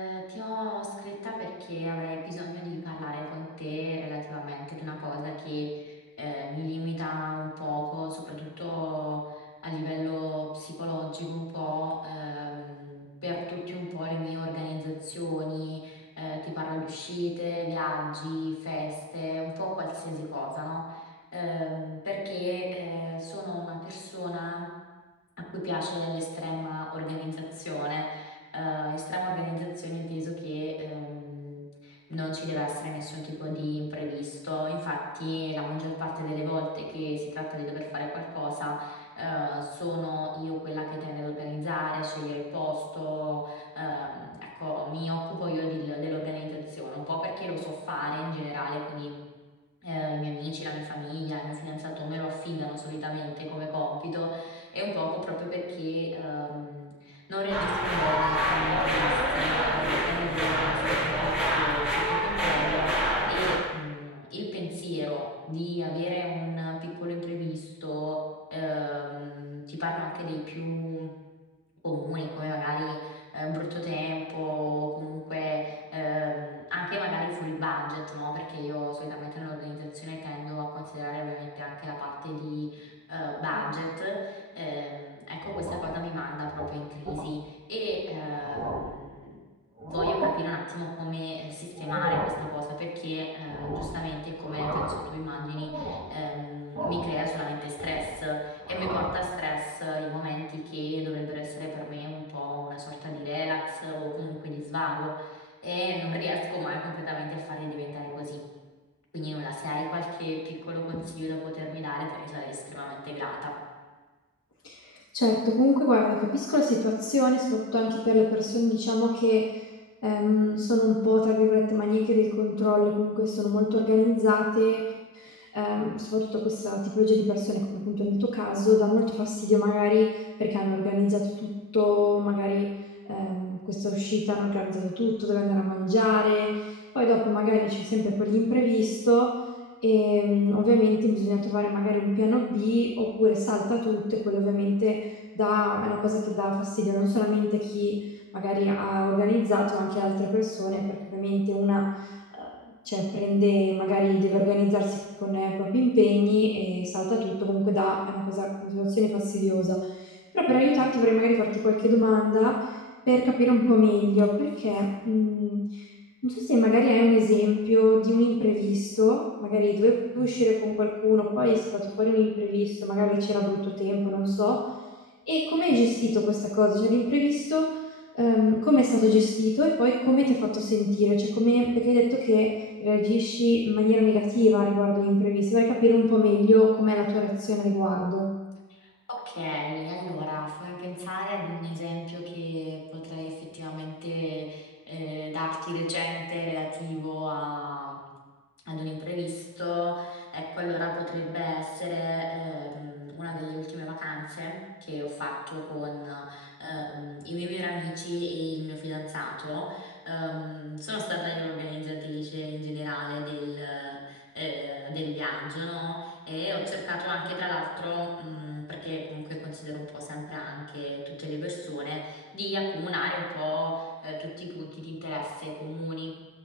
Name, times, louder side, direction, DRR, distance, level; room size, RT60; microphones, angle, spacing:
voice 1, 0.0-21.0 21.3-24.7 25.5-49.1 49.8-68.2 68.5-71.1 71.8-89.4 89.8-108.4 109.1-113.5 189.1-198.0 198.7-226.1, left 1 dB, 65° left, -3 dB, 2.6 m, -34 dB
sound 1, 57.5-63.6, equal, 5° right, 1.8 m, -27 dB
sound 2, 85.4-86.0 86.4-86.7 87.1-87.3 87.9-88.0 88.3-89.0 89.8-90.3 91.7-92.4 93.5-94.0 94.4-95.1 95.5-96.1 96.7-97.2 97.5-98.2 98.6-99.3, right 1 dB, 30° right, 1.0 m, -33 dB
voice 2, 115.1-119.4 120.0-124.8 125.1-132.7 133.1-139.3 139.8-145.0 145.3-147.9 148.3-152.1 152.4-152.5 152.8-159.8 160.0-162.8 163.1-165.8 166.2-174.6 175.3-177.7 178.1-182.5 182.8-188.3, left 2 dB, 85° left, -4 dB, 0.9 m, -24 dB
12.5 x 7.7 x 2.3 m, 1.3 s
head